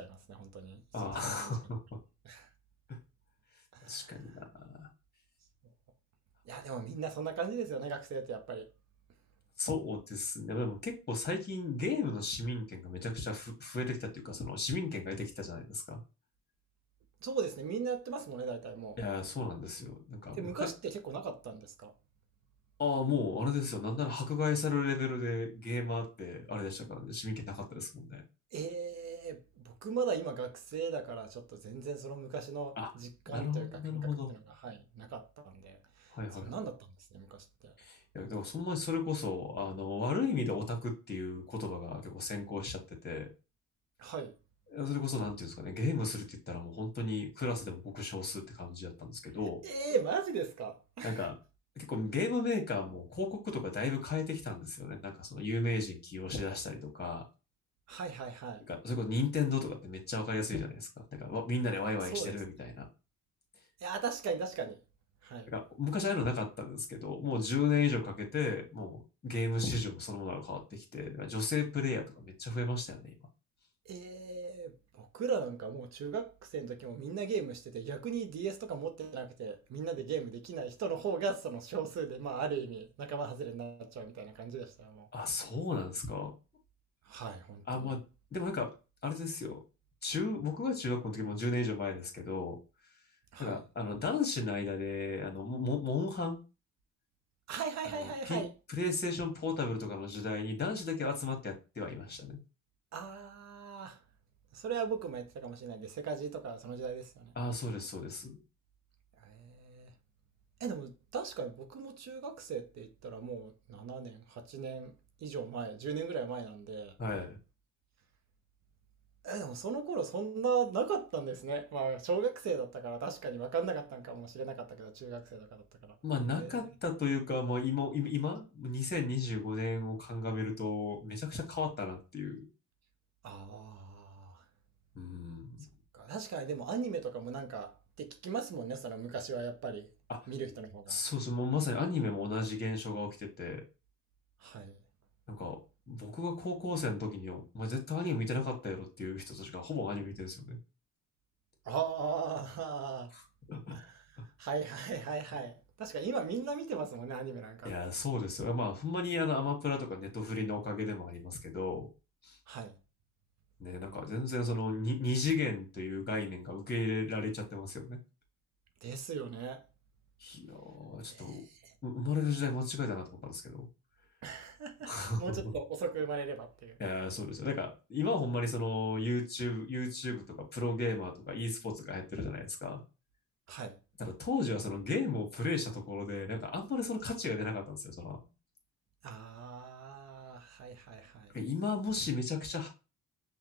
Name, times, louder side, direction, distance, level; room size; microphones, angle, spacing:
voice 1, 0.0-1.5 2.2-2.5 3.7-4.2 6.5-8.7 17.2-19.0 20.3-21.9 28.5-36.8 37.1-37.7 44.0-44.3 49.6-51.3 57.9-58.6 62.1-62.3 63.8-64.8 65.2-65.5 73.9-85.1 87.1-87.9 93.3-93.6 97.5-98.5 102.9-104.0 104.5-107.3 109.2-109.9 110.6-114.9 115.2-116.9 119.2-125.9 126.3-126.6 133.2-134.4 135.9-139.9 140.3-141.0 144.4-144.8 151.7-153.1 153.7-154.0 154.4-157.7 162.5-162.8 168.8-169.6 171.1-171.7 174.2-174.9 175.2-176.8 183.5-183.8 189.0-191.3, right 6 dB, 60° right, 0.8 m, -38 dB
voice 2, 0.9-2.0 2.9-3.0 3.8-4.9 9.6-16.0 19.0-20.7 22.8-28.2 32.8-32.9 33.3-34.3 36.1-36.5 37.8-43.3 44.7-49.6 51.0-51.3 51.8-57.2 58.7-62.8 65.5-73.1 85.1-86.3 87.7-88.0 88.3-88.7 89.0-89.6 90.0-92.6 93.4-96.4 97.9-98.4 98.7-102.4 107.4-108.4 117.0-117.4 126.0-132.5 134.9-135.6 140.1-140.2 140.9-143.6 145.3-145.6 145.9-150.6 153.5-153.8 157.6-161.9 162.2-162.4 163.6-168.0 170.2-171.4 171.8-173.7 174.8-175.2 176.8-182.8 184.0-188.3 191.3-192.7, left 3 dB, 35° left, 1.6 m, -35 dB
5.8 x 2.3 x 3.0 m
cardioid pair, 90°, 30 cm